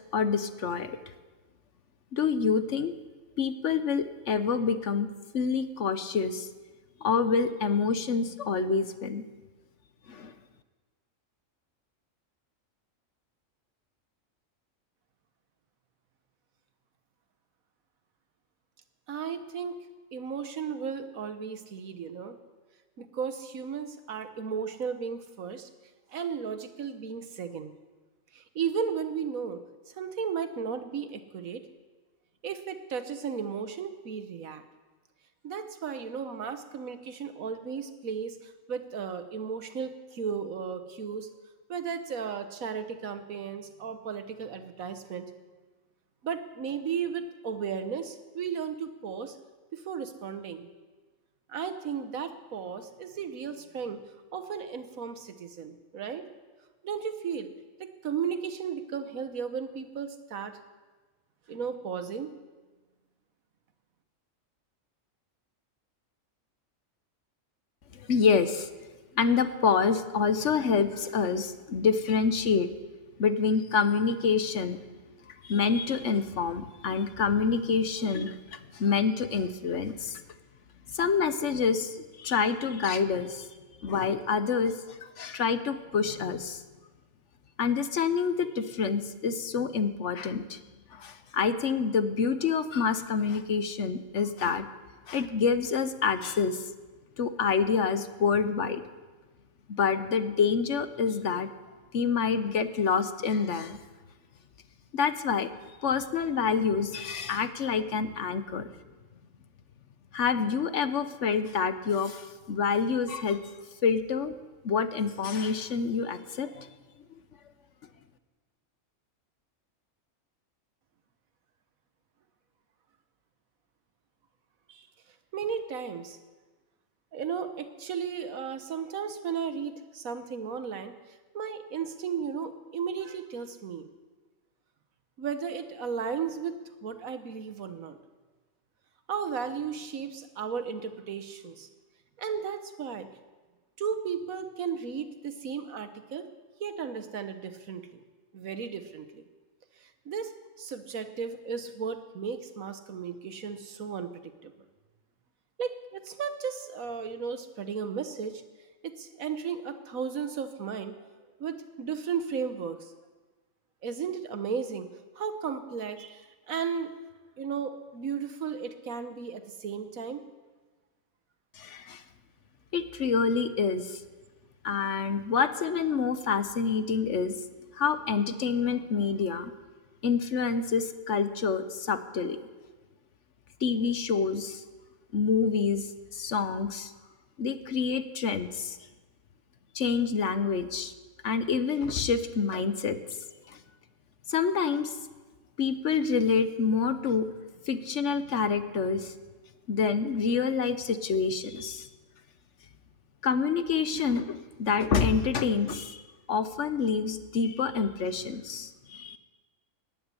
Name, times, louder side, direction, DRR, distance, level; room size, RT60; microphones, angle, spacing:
voice 1, 0.1-1.0 2.1-2.9 3.4-6.5 7.0-9.2 10.1-10.3 67.9-68.7 69.1-72.7 73.2-74.8 75.4-80.2 80.9-83.5 83.8-86.6 87.6-90.6 90.9-94.7 95.1-96.7 97.2-98.8 99.7-101.5 101.9-103.8 104.9-105.5 105.8-108.7 110.1-113.4 113.8-114.4 114.6-116.7 171.6-172.0 172.7-174.0 174.6-177.3 177.7-179.5 180.0-182.4 183.6-184.6 185.1-186.9 187.4-188.8 189.7-190.9 191.2-193.0 193.5-193.6 194.3-195.0 195.6-197.3 197.7-199.1 199.7-201.9 203.2-206.0 206.3-209.2, left 5 dB, 65° left, 11 dB, 1.2 m, -27 dB
voice 2, 19.1-19.8 20.1-22.4 23.0-25.7 26.1-27.7 28.3-29.6 30.0-31.7 32.4-34.6 35.4-41.3 41.7-45.3 46.2-49.4 49.7-50.7 51.5-54.0 54.3-56.3 56.8-57.5 57.8-60.6 61.5-62.3 124.7-124.9 125.3-126.2 127.1-130.9 131.3-133.9 135.2-138.0 139.1-141.7 142.2-143.1 143.8-146.3 146.6-148.0 148.3-149.2 149.8-150.3 150.6-154.5 155.6-158.4 158.8-160.9 161.4-162.9 163.8-164.9 165.1-166.9 167.4-170.2, right 7 dB, 90° right, 10 dB, 1.5 m, -35 dB
15.0 x 9.7 x 9.8 m, 1.3 s
omnidirectional pair, 1.4 m